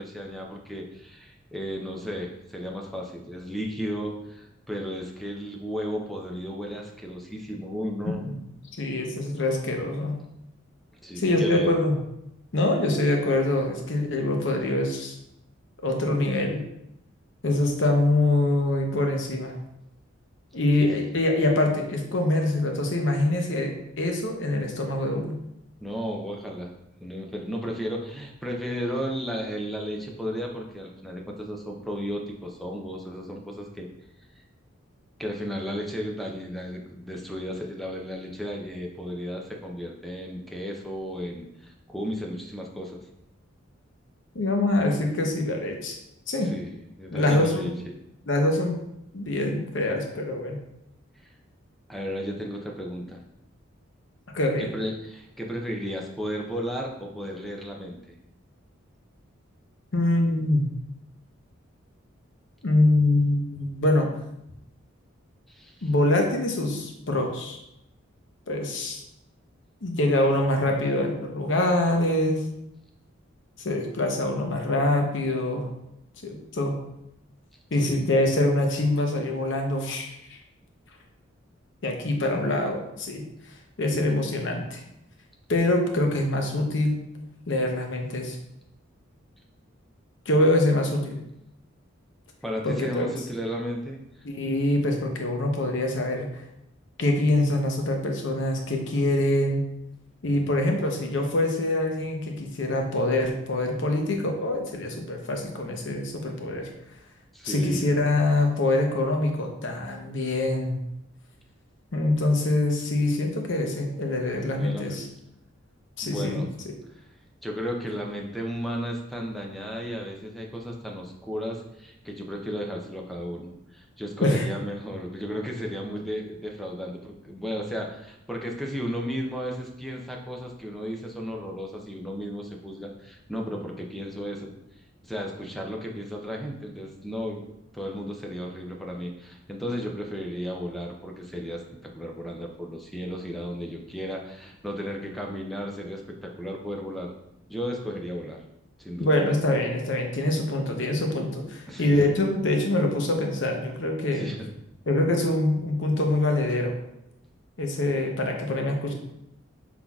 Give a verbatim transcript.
especial ya porque, eh, no sé, sería más fácil. Es líquido, pero es que el huevo podrido huele asquerosísimo. Uy, no. Sí, eso es re asqueroso. Sí, yo Sí, estoy de que acuerdo. No, yo estoy de acuerdo. Es que el huevo podrido es otro nivel. Eso está muy por encima. Y, y, y aparte, es comérselo. Entonces, imagínese eso en el estómago de uno. no, ojalá. No, no prefiero, prefiero la, la leche podrida porque al final de cuentas esos son probióticos, hongos, esas son cosas que, que al final la leche dañe- da- destruida, se- la, la leche dañe- podrida se convierte en queso, en kumis, en muchísimas cosas. Y vamos a decir que sí, la leche. Sí, Sí, yo las también dos la son, leche. las dos son bien feas, pero bueno. Ahora yo tengo otra pregunta. Ok, ¿Qué, ok. pre- qué preferirías, poder volar o poder leer la mente? Mm, mm, bueno, volar tiene sus pros. Pues llega uno más rápido a los lugares, se desplaza uno más rápido, ¿cierto? Y si debe ser una chimba salir volando de aquí para un lado, sí, debe ser emocionante. Pero creo que es más útil leer las mentes. Yo veo ese más útil, ¿Para ti porque sería más útil pues, leer la mente? y pues porque uno podría saber qué piensan las otras personas, qué quieren. Y por ejemplo, si yo fuese alguien que quisiera poder, poder político, oh, sería súper fácil con ese superpoder. Si Sí. quisiera poder económico, también. Entonces, sí, siento que sí, el de leer las Leer la mente. mentes. Sí, Bueno, sí, sí. yo creo que la mente humana es tan dañada y a veces hay cosas tan oscuras que yo prefiero dejárselo a cada uno. Yo escogería mejor, yo creo que sería muy de- defraudante, porque, bueno, o sea, porque es que si uno mismo a veces piensa cosas que uno dice son horrorosas y uno mismo se juzga, no, pero ¿por qué pienso eso? O sea, escuchar lo que piensa otra gente, entonces no, todo el mundo sería horrible para mí. Entonces yo preferiría volar porque sería espectacular por andar por los cielos, ir a donde yo quiera, no tener que caminar, sería espectacular poder volar. Yo escogería volar, sin duda. Bueno, está bien, está bien, tiene su punto, tiene su punto. Y de hecho, Sí, de hecho me lo puso a pensar. Yo creo que, sí, yo creo que es un, un punto muy valedero ese para que por ahí me escuchen.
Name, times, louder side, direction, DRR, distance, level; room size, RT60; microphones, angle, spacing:
voice 1, 0.0-8.2 11.0-11.7 20.8-21.0 25.8-33.9 35.2-43.0 46.4-46.7 47.0-47.7 51.2-51.3 51.9-53.2 54.6-58.0 65.5-65.9 77.8-78.0 83.9-84.1 92.4-94.3 100.2-100.5 107.3-107.9 114.5-115.0 116.0-116.5 116.9-117.0 117.4-134.5 135.0-137.5 137.7-147.1 147.5-148.4 148.8-149.2 151.7-152.2 154.1-154.5, equal, ahead, 0 dB, 0.5 m, -34 dB
voice 2, 8.8-10.2 11.2-11.9 12.5-15.1 15.8-16.6 17.4-19.6 20.5-25.4 44.3-46.0 46.3-46.5 47.1-47.8 48.3-48.8 49.1-50.6 54.3-54.7 59.9-60.6 62.6-64.1 65.8-67.6 68.5-69.0 69.8-72.4 73.6-75.7 76.2-76.7 77.7-80.4 81.8-83.2 83.8-84.8 85.5-87.0 87.5-88.4 90.3-91.2 92.6-93.1 94.2-96.4 97.0-99.6 100.2-106.7 107.4-110.8 111.9-115.0 116.0-116.4 124.2-124.5 149.0-154.3 154.9-156.8 157.6-158.9, left 1 dB, 60° left, 2 dB, 0.8 m, -24 dB
5.9 x 3.8 x 2.3 m, 0.83 s
head